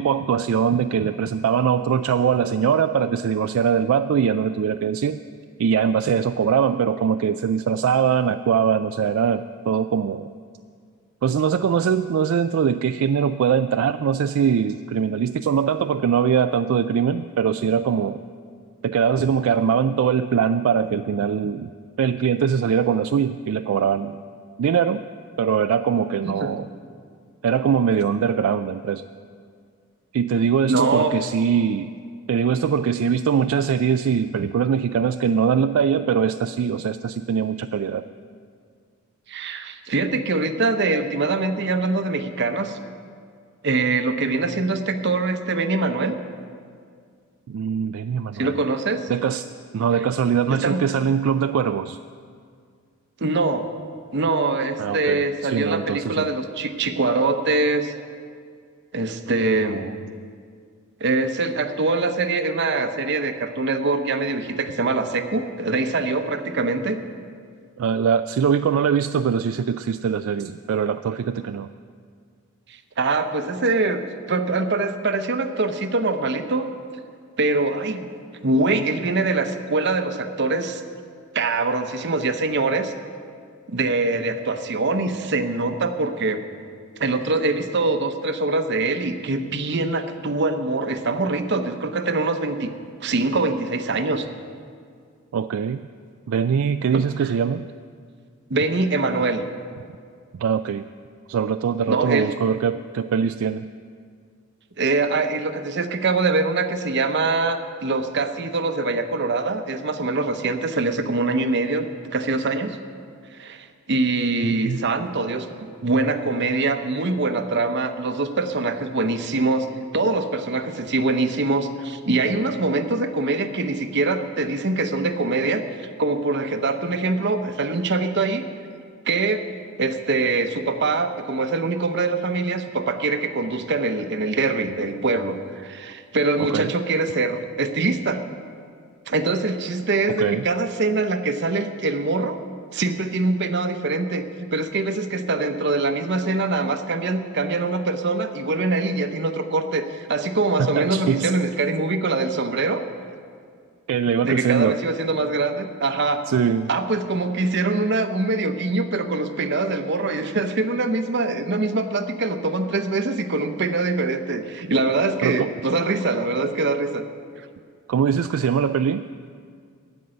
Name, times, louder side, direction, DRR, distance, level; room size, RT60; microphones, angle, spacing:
voice 1, 0.0-5.2 5.6-10.3 11.2-18.2 18.8-21.7 22.0-24.2 24.6-25.0 25.4-26.7 27.4-29.0 30.1-31.9 32.3-38.0 47.5-48.5 49.1-49.5 49.7-52.0 54.8-56.3 59.7-59.9 67.8-71.7 95.3-95.8 96.3-97.6 100.3-100.9 101.3-103.6 114.4-114.8 136.4-136.7 140.2-140.4 150.6-151.3 153.9-154.8 156.3-156.7 165.2-165.5 167.9-169.1, right 7 dB, 70° right, 10 dB, 0.3 m, -22 dB
voice 2, 30.7-31.1 39.3-42.8 43.6-46.2 48.3-49.1 50.5-50.9 53.2-53.7 54.1-57.9 58.9-59.8 61.0-67.0 72.7-76.7 77.4-78.1 78.4-80.8 81.3-82.9 83.7-86.4 87.0-92.7 93.0-94.3 96.9-97.3 98.5-99.5 101.9-102.3 104.8-112.8 113.3-115.5 115.8-119.7 119.9-125.7 126.0-128.4 129.1-129.5 129.8-138.2 139.1-142.4 142.7-144.2 144.5-152.8 154.2-156.2 156.7-167.0, right 3 dB, 55° right, 8 dB, 0.8 m, -23 dB
15.5 x 5.4 x 9.8 m, 2.1 s
head